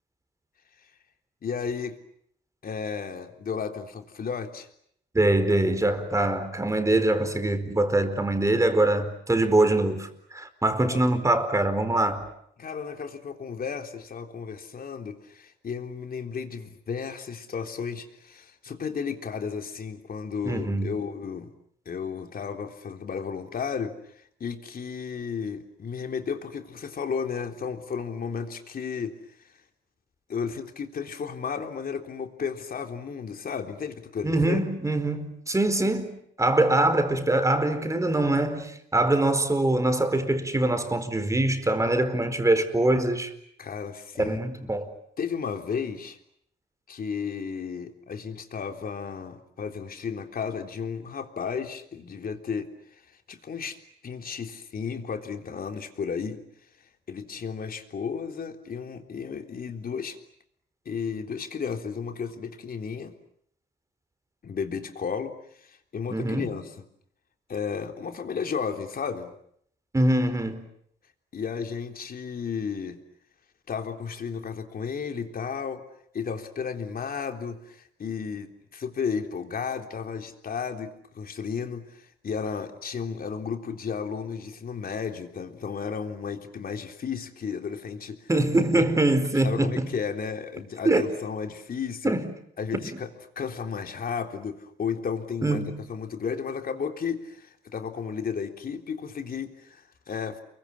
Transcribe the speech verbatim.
E aí, é, deu lá atenção pro filhote? Dei, dei, já tá com a mãe dele, já consegui botar ele com a mãe dele, agora tô de boa de novo. Mas continuando o papo, cara, vamos lá. Cara, naquela última conversa, a gente estava conversando e eu me lembrei de diversas situações super delicadas, assim, quando Uhum. eu eu estava fazendo trabalho voluntário e que me remeteu porque, como você falou, né? Então, foram momentos que eu sinto que transformaram a maneira como eu pensava o mundo, sabe? Entende o que eu tô querendo dizer? Uhum, uhum. Sim, sim. Abre, abre, a perspe- abre, querendo ou não, né? Abre o nosso, nossa perspectiva, nosso ponto de vista, a maneira como a gente vê as coisas. Cara, É assim, muito bom. teve uma vez que a gente estava fazendo stream na casa de um rapaz, ele devia ter tipo uns vinte e cinco a trinta anos por aí. Ele tinha uma esposa e, um, e, e duas, e duas crianças, uma criança bem pequenininha, um bebê de colo, e uma outra Uhum, criança. É, uma família jovem, sabe? uhum, uhum. E a gente tava construindo casa com ele e tal. Ele tava super animado e super empolgado, tava agitado e construindo. E era, tinha um, era um grupo de alunos de ensino médio, tá? Então era uma equipe mais difícil, que adolescente sabe como é que Sim. é, né? A atenção é difícil, às vezes ca- cansa mais rápido, ou então tem uma atenção muito grande, mas acabou que eu estava como líder da equipe e consegui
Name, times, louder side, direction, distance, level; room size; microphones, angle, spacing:
voice 1, 1.4-2.0 2.6-4.7 10.9-11.1 12.6-21.5 21.9-29.5 30.3-34.6 43.6-44.4 45.2-46.2 46.9-53.8 54.0-56.4 57.1-60.2 60.9-63.2 64.4-66.9 67.5-69.3 71.3-73.0 73.7-75.8 76.1-88.3 88.8-88.9 89.4-92.1 92.6-100.4, left 6 dB, 50° left, 3.7 m, -33 dB
voice 2, 5.1-12.2 20.4-20.9 34.2-43.3 44.3-44.9 66.1-66.5 69.9-70.6 88.3-89.9 90.8-91.0 92.0-92.3 92.7-92.8 95.4-95.8, right 2 dB, 15° right, 4.5 m, -23 dB
30.0 x 23.5 x 8.5 m
cardioid pair, 90°, 20 cm